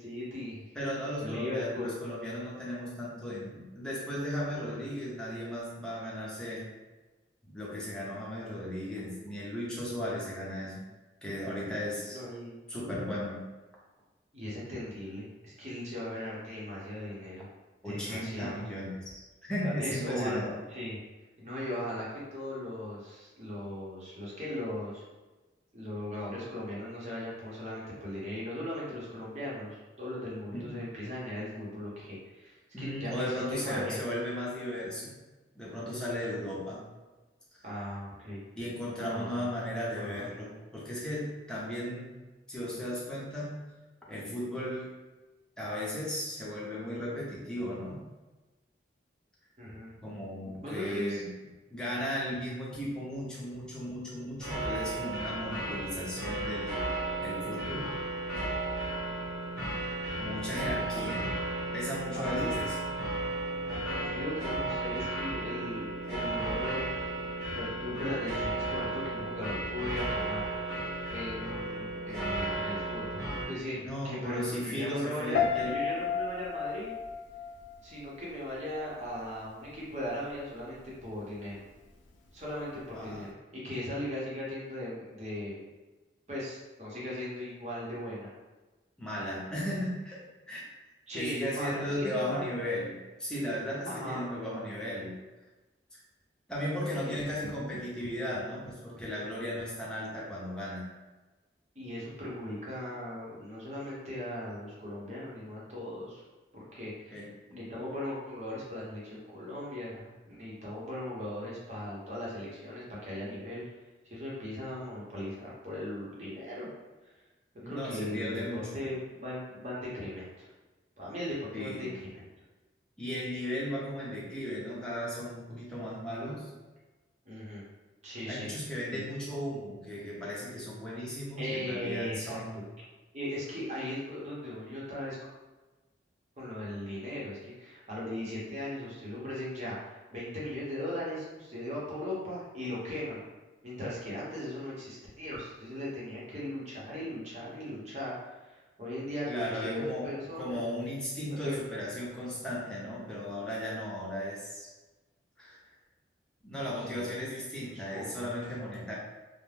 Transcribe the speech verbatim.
City, Pero a todos los colombianos, los Liverpool. colombianos no tenemos tanto dinero. Después de James Rodríguez, nadie más va a ganarse lo que se ganó James Rodríguez, ni el Lucho Suárez se gana eso, que ahorita es No, súper bueno. y es entendible, es que él se va a ganar demasiado dinero, Ochenta demasiado. millones. Es Eso, ojalá, impresionante. sí. No, y ojalá que todos los, los, los que los, los jugadores colombianos no se vayan por solamente por el dinero, y no solamente los colombianos, todos los del mundo se empiezan a dañar el fútbol, lo que es que Mm, ya O no de pronto existe, por se, se ejemplo. vuelve más diverso. De pronto sale de Europa Ah, ok. y encontramos No, nuevas maneras de verlo. Porque es que también, si vos te das cuenta, el fútbol a veces se vuelve muy repetitivo, ¿no? ujú. Como ¿Vos que decís? gana el mismo equipo mucho, mucho, mucho, mucho. Entonces es como una monopolización del, del fútbol, como mucha jerarquía. Pesa mucho a veces eso. Ajá, aquí lo que me gustaría es que el, el mejor del tour de las lesiones, por ejemplo, que un jugador pudiera jugar en, en, en el fútbol. Es decir, que No, por pero ejemplo si yo ya Figo no me se vaya, fue, que yo ya no me vaya al Madrid, sino que me vaya a un equipo de Arabia solamente por dinero, solamente por dinero, ah, y que esa liga siga siendo de, de, pues, no siga siendo igual de buena. mala, que Sí, siga mala, siendo de bajo siendo, nivel. Sí, la verdad es que tiene ajá, muy bajo nivel. También porque no tiene sí, casi competitividad, ¿no? Pues porque la gloria no es tan alta cuando ganan. y eso perjudica no solamente a los colombianos, sino a todos, porque Ok. necesitamos buenos jugadores para la selección Colombia, necesitamos buenos jugadores para todas las selecciones, para que haya nivel. Si eso empieza a monopolizar por el dinero, yo creo No, que se el pierde mucho. deporte va en, va en decremento. Para mí el deporte va en Sí. decremento. Y el nivel va como en declive, ¿no? Cada vez son un poquito más malos. Ujú. Sí, Hay sí. muchos que venden mucho humo, que, que parecen que son buenísimos y en realidad Exacto. son... Y es que ahí es do- donde voy yo otra vez con, con lo del dinero. Es que a los diecisiete años a usted le ofrecen ya veinte millones de dólares, usted va para Europa y lo queman. Mientras que antes eso no existía. Usted se le tenía que luchar y luchar y luchar. Hoy en día Claro, había cualquier como, persona, como un instinto de cualquier, superación constante, ¿no? Pero ahora ya no, ahora es... No, la sí, motivación es es distinta, es poco. solamente monetaria.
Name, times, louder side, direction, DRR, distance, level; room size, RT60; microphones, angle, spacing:
voice 1, 0.0-0.8 1.2-1.9 12.1-12.6 14.3-17.5 17.8-18.6 19.6-21.0 21.4-25.0 25.7-34.0 37.6-38.4 39.0-39.5 40.0-40.2 49.6-49.9 50.4-51.2 60.5-61.1 62.1-62.7 63.6-66.9 67.5-70.5 71.1-73.8 74.0-76.9 77.8-81.5 82.3-85.6 86.3-88.3 91.1-92.6 93.8-94.2 97.0-97.2 101.7-106.2 106.5-113.6 114.1-116.7 117.0-117.1 117.7-120.5 121.0-122.3 127.2-127.6 128.0-128.5 128.9-129.0 131.4-132.6 133.1-135.2 136.4-143.2 143.6-148.1 148.4-150.6 151.4-151.6 156.7-157.1 157.5-158.3, left 1 dB, 40° right, -6 dB, 0.8 m, -38 dB
voice 2, 0.7-6.7 7.5-10.8 11.2-12.2 12.7-13.3 17.8-19.2 19.5-20.5 30.5-30.8 32.7-35.2 35.6-36.9 38.5-42.1 42.5-43.8 44.1-44.9 45.6-48.1 50.0-51.3 51.7-58.0 60.2-61.3 61.7-62.7 73.8-75.8 82.9-83.2 89.0-90.2 90.5-90.6 91.1-92.9 93.2-95.2 96.5-100.9 107.1-107.3 117.6-118.8 121.5-121.8 123.0-126.5 128.3-132.6 149.3-154.7 155.4-155.6 156.4-158.9, equal, 5° left, -7 dB, 0.6 m, -36 dB
sound 1, 54.4-73.4, right 2 dB, 20° right, 1.2 m, -34 dB
Piano, 75.3-78.4 78.7-79.2, left 6 dB, 85° left, 0.4 m, -32 dB
2.4 x 2.1 x 3.3 m, 1.2 s
head